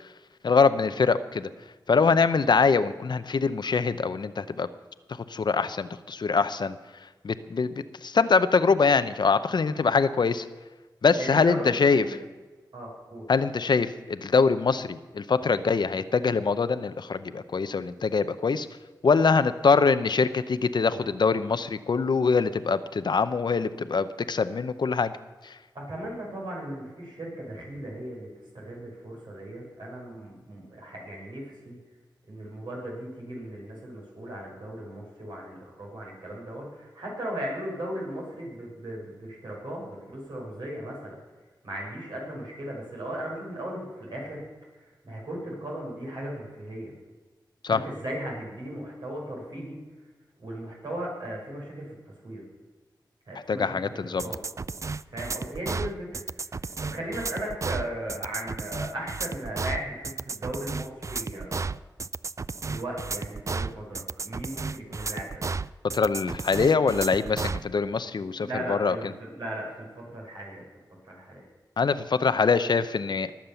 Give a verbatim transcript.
الغرض من الفرق وكده. فلو هنعمل دعايه ونكون هنفيد المشاهد، او ان انت هتبقى بتاخد صوره احسن، بتاخد تصوير احسن، بت... بت... بتستمتع بالتجربه يعني، فاعتقد ان دي تبقى حاجه كويسه. بس هل انت شايف هل انت شايف الدوري المصري الفتره الجايه هيتجه للموضوع ده، ان الاخراج يبقى كويسه والانتاج يبقى كويس، ولا هنضطر ان شركه تيجي تاخد الدوري المصري كله وهي اللي تبقى بتدعمه وهي اللي بتبقى بتكسب منه كل حاجه؟ اتمنى طبعا ان مفيش شركه داخليه هي اللي تستغل الفرصه ديت. انا م- ح- يعني نفسي ان المبادره دي تيجي من الناس المسؤوله عن الدوري المصري وعن الاخراج وعن الكلام دوت. حتى لو هيعملوا الدوري المصري ب- ب- باشتراكات بفلوس رمزيه مثلا، ما عنديش ادنى مشكله. بس الاول انا بشوف الاول وفي الاخر، ما هي كره القدم دي حاجه ترفيهيه. انت صح. ازاي هتجيب لي محتوى ترفيهي والمحتوى آه، فيه مشاكل في التصوير، آه، فيه محتاجه مشاكل حاجات في تتظبط. الاخراج؟ فاهم قصدي؟ هي دي كل الفكره. طب خليني اسالك آه، عن آه، احسن لاعب بتشوفه في الدوري المصري آه، دلوقتي، يعني كل فتره مين ممكن يكون اللاعب ده؟ الفتره الحاليه، ولا لعيب مثلا كان في الدوري المصري وسافر لا لا بره او في كده؟ في- لا لا في الفتره الحاليه، في الفتره الحاليه. انا في الفتره الحاليه شايف ان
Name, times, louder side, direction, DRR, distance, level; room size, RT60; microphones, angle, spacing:
voice 1, 0.4-1.5 1.9-4.7 5.3-6.8 7.2-7.7 8.0-10.5 11.0-12.0 13.3-18.7 19.0-25.1 25.4-25.5 47.6-47.8 53.5-54.3 65.9-69.1 71.8-73.3, left 5 dB, 70° left, 12 dB, 0.7 m, -23 dB
voice 2, 11.2-12.0 12.7-13.2 25.7-28.3 28.5-31.8 32.3-41.2 41.6-44.4 45.0-46.9 47.7-49.8 50.4-51.9 52.2-52.4 53.3-54.4 55.1-56.2 56.8-61.7 62.6-65.4 68.4-70.6 71.1-71.4, right 1 dB, 75° right, -2 dB, 6.3 m, -37 dB
sound 1, 54.2-67.7, right 4 dB, 40° right, 0.4 m, -33 dB
20.0 x 7.4 x 7.0 m, 1.3 s
wide cardioid pair, 65°, 8 cm